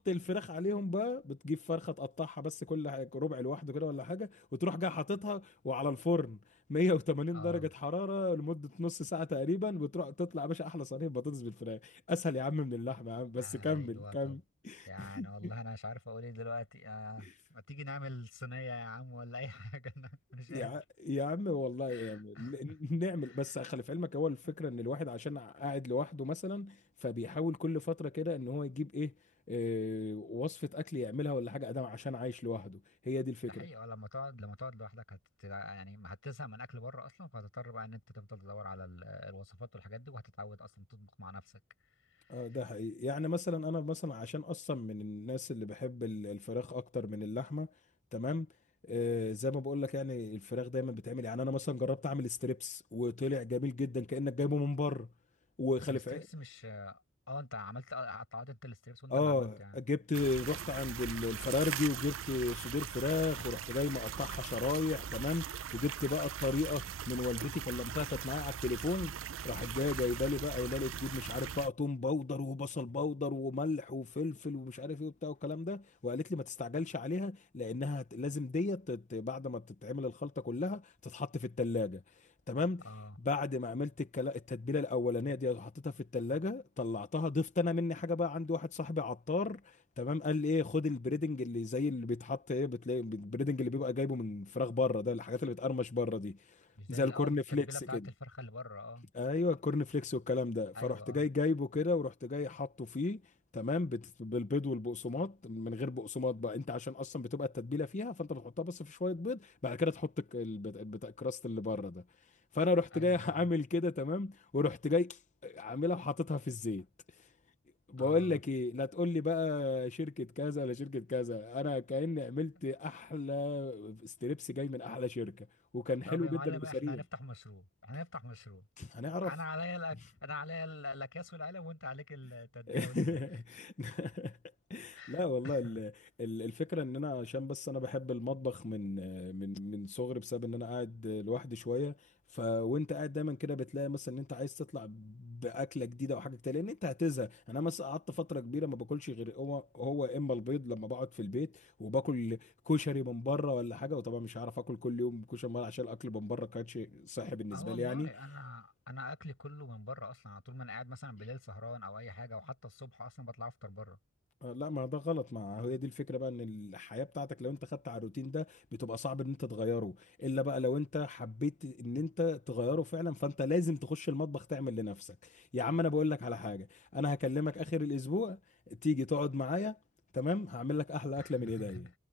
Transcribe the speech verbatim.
الفراخ عليهم بقى، بتجيب فرخه تقطعها بس كل حاجة ربع لوحده كده ولا حاجه، وتروح جاي حاططها وعلى الفرن مية وتمانين اه درجه حراره لمده نص ساعه تقريبا، بتروح تطلع يا باشا احلى صينيه بطاطس بالفراخ. اسهل يا عم من اللحمه يا عم، بس كمل ايوه كمل. طب. يعني والله انا مش عارف اقول ايه دلوقتي. آه. ما تيجي نعمل صينية يا عم ولا اي حاجة؟ انا مش يا ع- قادر. يا عم والله يعني ن- نعمل، بس خلي في علمك، هو الفكره ان الواحد عشان قاعد لوحده مثلا، فبيحاول كل فتره كده ان هو يجيب ايه، آه، وصفه اكل يعملها ولا حاجه ادام عشان عايش لوحده. هي دي ده الفكره. حقيقي. اه لما تقعد لما تقعد لوحدك هت... يعني هتزهق من اكل بره اصلا، فهتضطر بقى ان انت تفضل تدور على ال- الوصفات والحاجات دي، وهتتعود اصلا تطبخ مع نفسك. اه ده حقيقي. يعني مثلا انا مثلا عشان اصلا من الناس اللي بحب ال- الفراخ اكتر من اللحمه، تمام. آه زي ما بقول لك، يعني الفراخ دايما بتعمل، يعني انا مثلا جربت اعمل ستريبس وطلع جميل جدا كانك جايبه من بره. بس وخلي في الستريبس مش اه انت عملت اه قطعت انت الستريبس وانت اللي عملت اه يعني؟ جبت، رحت عند ال- الفرارجي وجبت صدور فراخ ورحت جاي مقطعها شرايح، تمام. وجبت بقى الطريقه من والدتي، كلمتها كانت معايا على التليفون، راحت جايه جايبه لي بقى، قايله لي تجيب مش عارف بقى توم باودر وبصل باودر وملح وفلفل ومش عارف ايه وبتاع والكلام ده، وقالت لي ما تستعجلش عليها لانها هت- لازم ديت تت- بعد ما تتعمل الخلطه كلها تتحط في التلاجة، تمام. اه بعد ما عملت الكلا... التتبيله الاولانيه دي وحطيتها في التلاجة، طلعتها، ضفت انا مني حاجه بقى، عندي واحد صاحبي عطار، تمام، قال لي ايه، خد البريدنج اللي زي اللي بيتحط ايه، بتلاقي البريدنج اللي بيبقى جايبه من فراخ بره ده، الحاجات اللي بتقرمش بره دي، مش زي زي اه الكورن التتبيلة فليكس بتاعت كده. الفرخة اللي بره؟ اه ايوه الكورن فليكس والكلام ده، ايوه فرحت جاي اه. جايبه كده ورحت جاي حاطه فيه، تمام. بت- بالبيض والبقسماط، من غير بقسماط بقى انت عشان اصلا بتبقى التتبيله فيها، فانت بتحطها بس في شويه بيض، بعد كده تحط الك- البت- البتاع الكراست اللي بره ده. فانا رحت جاي ايوه اه. عامل كده، تمام. ورحت جاي عاملها وحاططها في الزيت. بقول اه لك ايه، لا تقول لي بقى شركه كذا ولا شركه كذا، انا كاني عملت احلى ستريبس جاي من احلى شركه، وكان طب حلو يا جدا معلم، احنا وسريع. هنفتح مشروع هنفتح مشروع. انا هنعرف. عليا الأك... انا عليا ال- الاكياس والعلب، وانت عليك التتبيلة والفراخ. لا والله ال- ال- الفكره ان انا عشان بس انا بحب المطبخ من من من صغري، بسبب ان انا قاعد لوحدي شويه. ف وانت قاعد دايما كده بتلاقي مثلا ان انت عايز تطلع باكله جديده او حاجه جديده، لان انت هتزهق. انا مثلا قعدت فتره كبيره ما باكلش غير هو هو اما البيض لما بقعد في البيت، وباكل كشري من بره ولا حاجه، وطبعا مش عارف اكل كل يوم كشري من بره عشان الاكل من بره كانش صحي اه بالنسبه لي يعني. والله انا انا اكلي كله من بره اصلا، على طول ما انا قاعد مثلا بالليل سهران او اي حاجه، وحتى الصبح اصلا بطلع افطر بره. آه، لا ما ده غلط، ما هي دي الفكره بقى، ان الحياه بتاعتك لو انت خدت على الروتين ده بتبقى صعب ان انت تغيره، الا بقى لو انت حبيت ان انت تغيره فعلا، فانت لازم تخش المطبخ تعمل لنفسك. يا عم انا بقول لك على حاجه، انا هكلمك اخر الاسبوع، تيجي تقعد معايا، تمام، هعمل لك احلى اكله من ايديا.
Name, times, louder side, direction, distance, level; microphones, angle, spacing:
voice 1, 0.0-6.4 6.7-15.5 17.2-17.3 20.5-29.1 29.5-33.7 42.3-47.7 48.1-48.5 48.8-55.1 55.6-56.2 59.1-69.1 69.4-82.9 83.2-98.1 99.1-103.2 103.5-112.0 112.5-116.9 117.2-117.3 117.9-125.5 125.7-127.0 128.8-129.3 132.7-134.4 134.7-135.9 136.2-158.1 164.4-178.4 178.7-179.8 180.1-181.9, left 3 dB, 40° left, 0.6 m, -35 dB
voice 2, 7.3-7.7 13.4-14.4 14.9-20.8 21.9-22.6 23.2-23.6 24.4-24.6 33.5-41.5 42.2-42.5 55.8-57.0 57.3-59.8 82.8-83.2 96.8-99.1 100.7-101.3 112.9-113.5 118.0-118.4 126.1-128.6 129.2-133.3 134.9-135.8 157.5-164.0 181.2-181.9, left 2 dB, 75° left, 6.5 m, -44 dB
sound 1, 60.1-71.7, right 9 dB, 70° right, 0.5 m, -41 dB
head